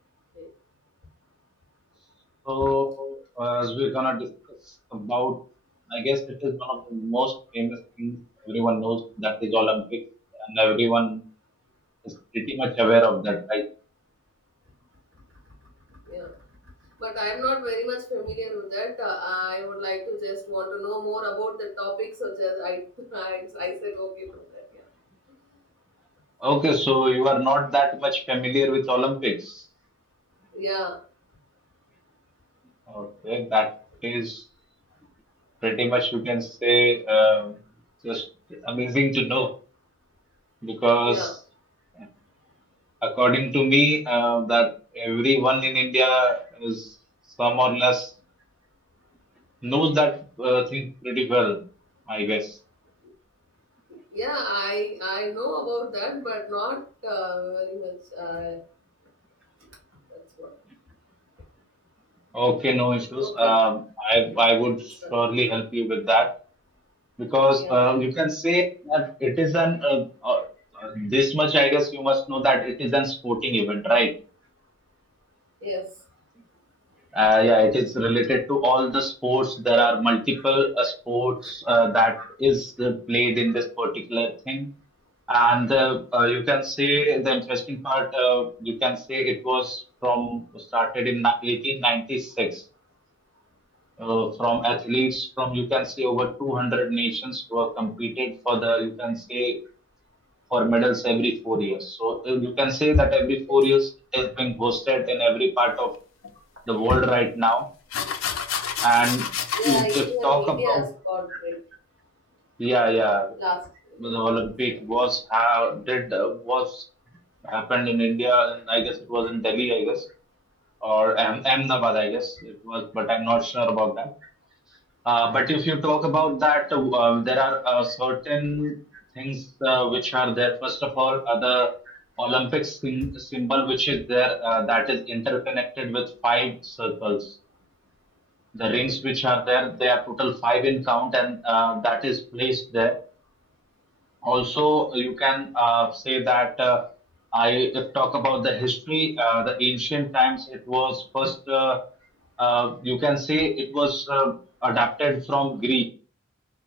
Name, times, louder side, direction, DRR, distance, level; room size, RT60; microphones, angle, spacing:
voice 1, 2.5-4.3 4.9-5.3 5.9-8.2 8.4-10.0 10.5-11.2 12.3-13.6 26.4-29.6 32.9-33.7 34.0-34.4 35.6-37.6 38.0-38.2 38.6-39.5 40.6-41.3 42.0-42.1 43.0-44.7 44.9-46.9 47.4-48.1 49.6-51.6 52.1-52.6 62.3-66.3 67.2-70.5 70.7-74.1 77.1-84.7 85.3-92.6 94.0-99.6 100.5-105.9 106.7-107.7 108.8-109.3 109.6-110.8 112.6-113.4 114.0-116.8 117.4-120.0 120.8-124.1 125.1-128.8 129.2-131.7 132.2-137.3 138.5-142.9 144.2-146.8 147.3-151.8 152.4-154.3 154.6-155.8, equal, 5° right, -1 dB, 0.4 m, -23 dB
voice 2, 17.0-22.8 23.1-24.6 30.5-31.0 41.0-41.3 54.1-58.6 60.1-60.5 63.2-63.5 65.0-65.1 67.6-67.9 75.6-75.9 82.2-82.3 109.5-111.6 113.4-113.6 114.0-114.1, left 1 dB, 85° right, -1 dB, 1.4 m, -29 dB
Grating a carrot, 106.2-106.3 107.5-107.6 107.9-110.1, left 7 dB, 85° left, 0.4 m, -29 dB
2.4 x 2.2 x 3.0 m, 0.36 s
head